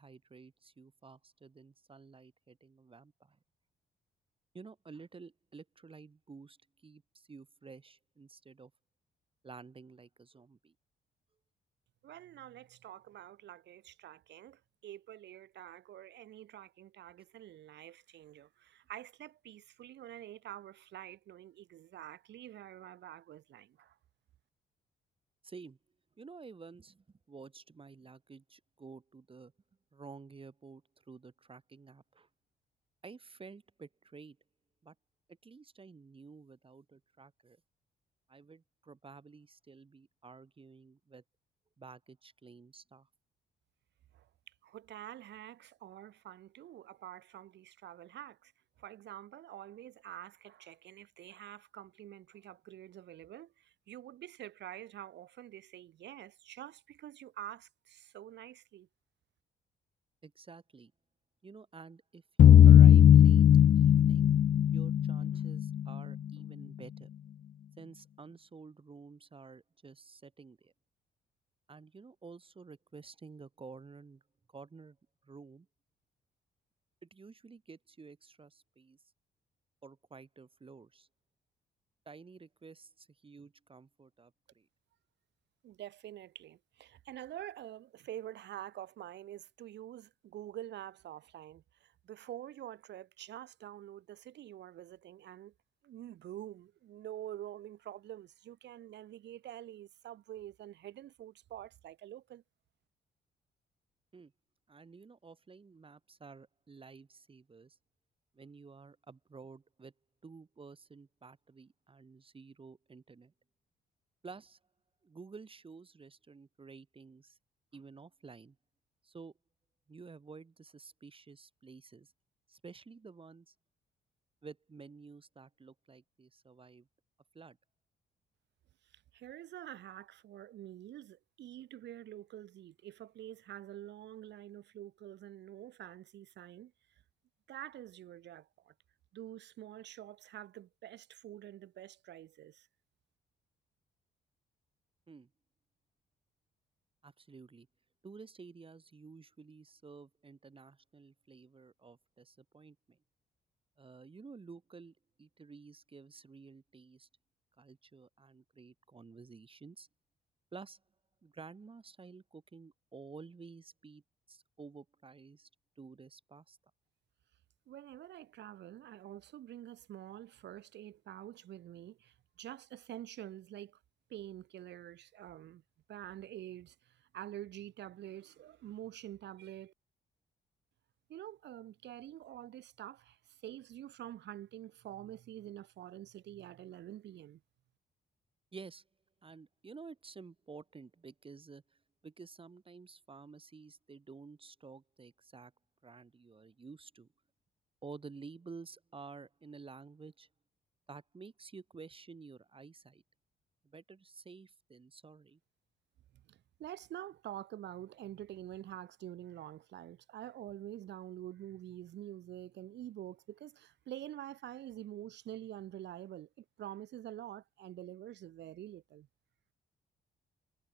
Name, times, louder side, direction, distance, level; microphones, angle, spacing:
voice 1, 0.0-3.4 4.5-8.7 9.4-10.7 25.4-25.8 26.2-29.5 29.9-32.3 33.0-34.4 34.8-35.0 35.4-37.6 38.3-41.2 41.8-43.1 60.2-60.9 61.4-63.5 63.7-64.3 64.7-67.1 67.8-70.7 71.7-74.2 74.5-75.0 75.2-75.7 77.0-79.0 79.8-81.1 82.1-84.7 104.1-104.3 104.7-107.8 108.3-109.9 110.2-113.3 114.2-114.6 115.0-117.4 117.7-118.6 119.0-119.3 119.9-122.1 122.5-123.5 124.4-126.9 127.3-127.6 145.1-145.3 147.0-147.7 148.0-153.0 153.8-157.1 157.6-159.9 160.5-160.8 161.2-164.0 164.3-165.5 165.8-166.6 188.5-188.9 189.2-195.5 195.8-197.1 197.8-200.3 200.9-203.0 203.6-205.4, right 4 dB, 30° right, 7.1 m, -52 dB
voice 2, 12.0-23.9 44.1-44.3 44.6-48.5 48.8-58.9 85.6-95.5 95.8-102.4 128.9-136.7 137.5-138.7 139.1-142.7 167.7-173.8 174.1-175.6 175.9-179.7 181.1-183.2 183.4-187.4 206.3-219.1, right 12 dB, 80° right, 3.4 m, -47 dB
sound 1, 62.4-66.1, left 10 dB, 50° left, 0.6 m, -19 dB
cardioid pair, 115°, 18 cm